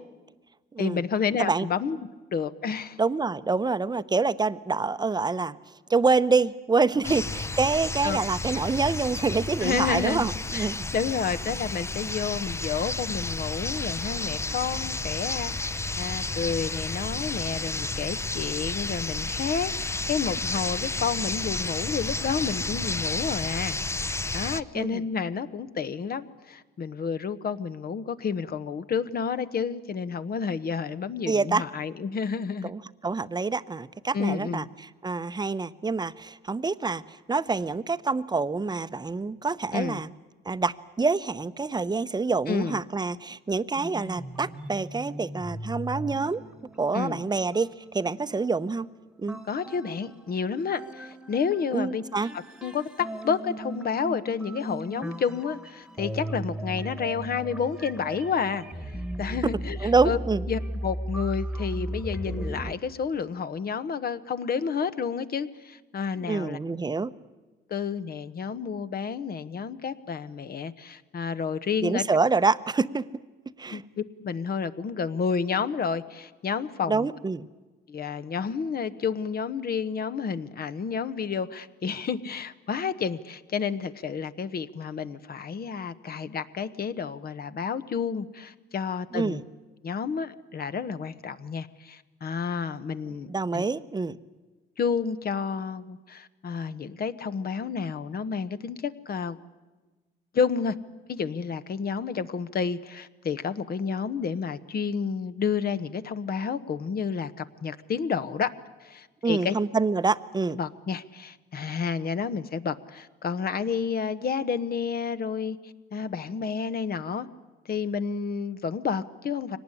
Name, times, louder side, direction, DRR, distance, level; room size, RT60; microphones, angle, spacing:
voice 1, 0.8-3.0 7.0-7.1 8.0-8.2 9.6-32.7 34.1-34.7 39.7-40.0 42.5-42.8 46.9-47.2 49.5-52.0 52.3-58.6 59.2-60.2 60.5-66.6 67.7-72.0 73.7-77.1 77.9-89.4 89.8-93.6 94.8-99.4 100.3-100.7 101.1-108.5 108.8-109.6 110.5-115.6 115.9-117.3 117.6-119.6, left 6 dB, 50° left, 12 dB, 1.1 m, -30 dB
voice 2, 3.0-5.6 5.9-10.9 24.7-25.0 31.3-31.6 32.6-34.7 35.0-40.1 40.5-46.4 46.8-48.9 49.2-49.4 51.7-52.3 59.8-60.4 66.2-67.1 71.8-73.1 73.6-73.8 76.9-77.5 89.1-89.4 93.1-94.2 109.2-110.6, right 4 dB, 20° right, 14 dB, 0.8 m, -26 dB
sound 1, 7.0-24.6, left 2 dB, 15° left, 0.7 m, -31 dB
sound 2, 43.8-50.4 50.7-62.7, right 1 dB, 5° right, 1.5 m, -37 dB
24.0 x 19.0 x 9.9 m, 1.2 s
cardioid pair, 90°, 20 cm